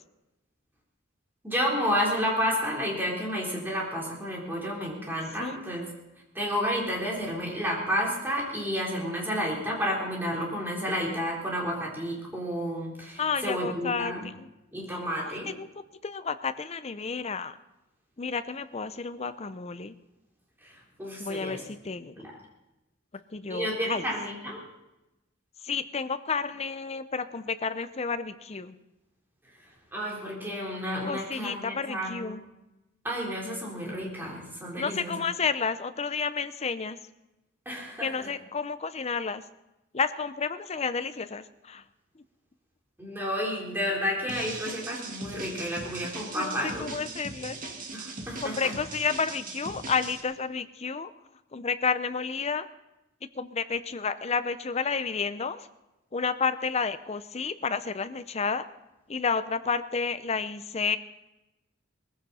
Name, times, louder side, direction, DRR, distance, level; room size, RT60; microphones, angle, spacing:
voice 1, 1.4-5.8 6.3-14.3 14.7-15.5 20.6-21.6 22.2-22.3 23.5-24.6 29.9-32.4 33.0-35.2 37.7-38.3 43.0-46.9 47.9-48.7, equal, 10° right, -4 dB, 4.0 m, -31 dB
voice 2, 13.2-14.1 15.2-15.7 16.0-17.5 18.2-19.9 21.2-22.1 23.3-24.0 25.6-28.7 31.1-32.4 34.8-37.0 38.0-39.4 39.9-41.8 46.3-47.6 48.4-51.1 51.5-52.6 53.4-55.6 56.1-58.6 59.1-61.0, left 5 dB, 30° left, 12 dB, 0.6 m, -31 dB
sound 1, 44.3-50.2, right 3 dB, 45° right, 2.1 m, -40 dB
20.5 x 15.0 x 4.2 m, 0.96 s
head